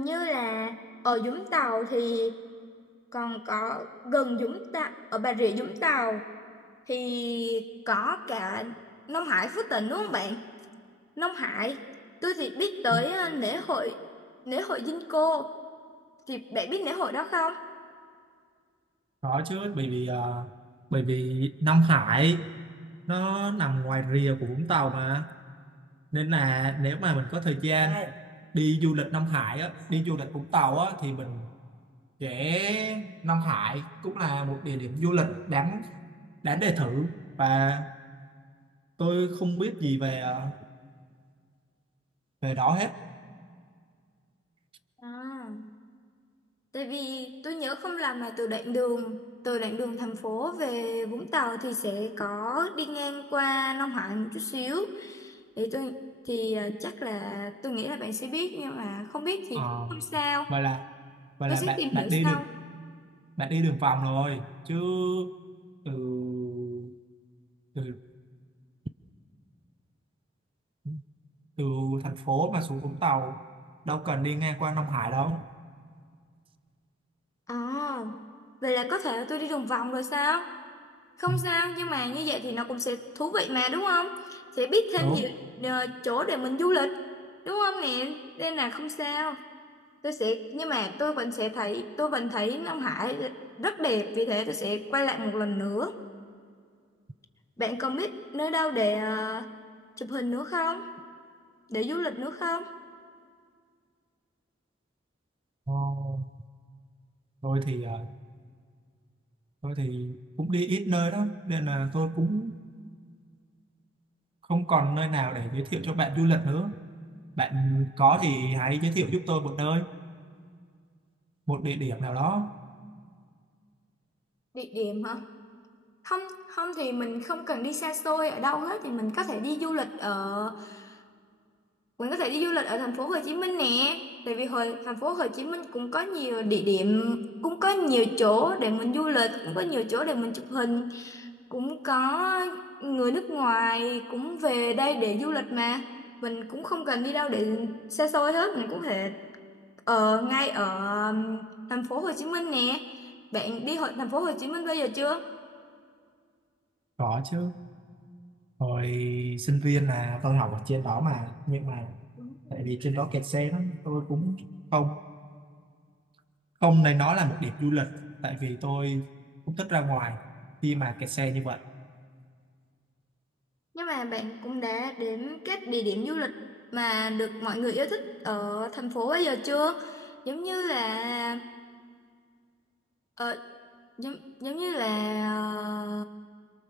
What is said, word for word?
như là ở Vũng Tàu thì còn có gần Vũng Tàu, ở Bà Rịa Vũng Tàu thì có cả Nông Hải Phước Tỉnh đúng không bạn? Nông Hải tôi thì biết tới lễ hội lễ hội Vinco, thì bạn biết lễ hội đó không? Có chứ, bởi vì ờ, bởi vì Nam Hải nó nằm ngoài rìa của Vũng Tàu mà, nên là nếu mà mình có thời gian đi du lịch Nam Hải á, đi du lịch Vũng Tàu á, thì mình sẽ Nam Hải cũng là một địa điểm du lịch đáng đáng để thử. Và tôi không biết gì về ờ, về đó hết. À, tại vì tôi nhớ không lầm mà từ đoạn đường từ đoạn đường thành phố về Vũng Tàu thì sẽ có đi ngang qua Nông Hải một chút xíu, thì tôi thì ờ, chắc là tôi nghĩ là bạn sẽ biết, nhưng mà không biết thì Ờ, không sao, vậy là vậy tôi là sẽ tìm bạn hiểu bạn đi đường sau. bạn đi đường vòng rồi chứ, từ từ từ thành phố mà xuống Vũng Tàu đâu cần đi ngang qua Nam Hải đâu. À, vậy là có thể là tôi đi đường vòng rồi sao? Ừ, Không sao, nhưng mà như vậy thì nó cũng sẽ thú vị mà đúng không? Sẽ biết thêm nhiều đúng. ờ, chỗ để mình du lịch, đúng không nè? Nên là không sao. Tôi sẽ nhưng mà tôi vẫn sẽ thấy tôi vẫn thấy Nam Hải rất đẹp, vì thế tôi sẽ quay lại một lần nữa. Bạn còn biết nơi đâu để ờ, chụp hình nữa không? Để du lịch nữa không? Ồ, tôi thì ờ, tôi thì cũng đi ít nơi đó, nên là tôi cũng không còn nơi nào để giới thiệu cho bạn du lịch nữa. Bạn có thì hãy giới thiệu giúp tôi một nơi, một địa điểm nào đó. Địa điểm hả? Không, không thì mình không cần đi xa xôi ở đâu hết, thì mình có thể đi du lịch ở mình có thể đi du lịch ở thành phố Hồ Chí Minh nè. Tại vì hồi thành phố Hồ Chí Minh cũng có nhiều địa điểm, cũng có nhiều chỗ để mình du lịch, cũng có nhiều chỗ để mình chụp hình, cũng có người nước ngoài cũng về đây để du lịch mà. Mình cũng không cần đi đâu để xa xôi hết, mình cũng thể ở ngay ở um, thành phố Hồ Chí Minh nè. Bạn đi hội thành phố Hồ Chí Minh bao giờ chưa? Có chứ, hồi sinh viên là tôi học ở trên đó mà, nhưng mà tại vì trên đó kẹt xe lắm, tôi cũng không không nên nói là một điểm du lịch, tại vì tôi cũng thích ra ngoài khi mà kẹt xe như vậy. Nhưng mà bạn cũng đã đến các địa điểm du lịch mà được mọi người yêu thích ở thành phố bao giờ chưa? Giống như là ờ, giống, giống như là ờ,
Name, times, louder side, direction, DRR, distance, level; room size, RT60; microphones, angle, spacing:
voice 1, 0.0-2.4 3.1-6.2 6.9-8.8 9.1-10.4 11.2-11.8 12.2-14.0 14.5-15.5 16.3-17.6 45.0-45.7 46.7-56.0 56.3-60.5 61.5-62.5 77.5-78.2 78.6-80.5 81.2-85.3 85.6-86.9 87.5-89.4 90.0-96.0 97.6-99.5 100.0-100.9 101.7-102.7 124.5-125.2 126.0-130.9 132.0-145.9 146.2-149.2 149.9-155.2 162.2-162.7 173.7-176.4 176.7-181.5 183.2-183.4 184.0-186.0, left 2 dB, 15° left, 9 dB, 0.9 m, -29 dB
voice 2, 19.2-20.5 20.9-22.5 23.1-25.3 26.1-28.1 28.5-31.5 32.2-35.9 36.4-37.9 39.0-40.6 42.4-42.9 59.5-60.0 60.5-60.8 61.4-62.4 63.4-65.3 65.9-66.9 67.8-68.0 70.8-71.0 71.6-73.4 73.9-75.4 81.3-81.5 85.0-85.2 105.7-106.3 107.4-108.1 109.6-112.5 114.5-116.8 117.4-119.9 121.5-122.5 157.0-157.6 158.6-162.0 162.5-164.5 164.7-165.0 166.6-167.9 168.2-169.1 169.5-170.2 170.6-171.6, right 3 dB, 30° right, 13 dB, 0.5 m, -27 dB
26.0 x 23.5 x 6.9 m, 2.1 s
head